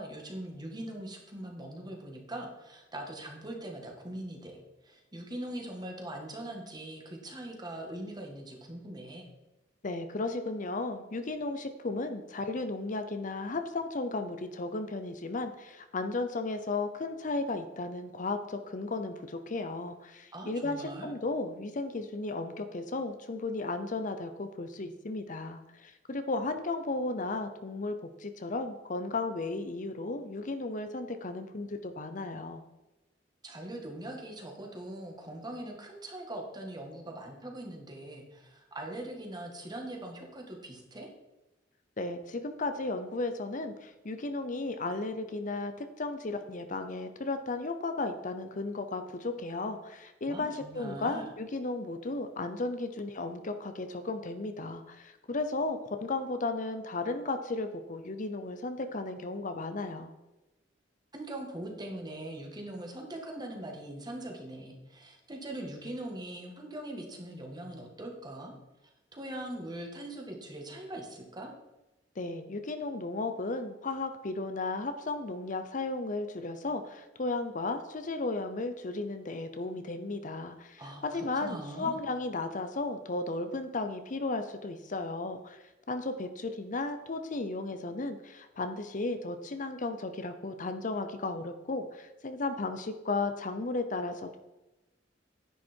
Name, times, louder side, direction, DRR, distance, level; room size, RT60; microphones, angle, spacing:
voice 1, 0.0-4.6 4.8-9.3 20.3-21.1 33.4-41.1 50.3-51.2 61.1-68.5 69.1-71.5 80.8-82.0, right 1 dB, 25° right, 1 dB, 2.0 m, -41 dB
voice 2, 9.8-32.6 42.0-60.1 72.2-85.6 85.9-94.4, left 3 dB, 45° left, 8 dB, 0.7 m, -35 dB
10.5 x 9.2 x 4.6 m, 1.0 s
head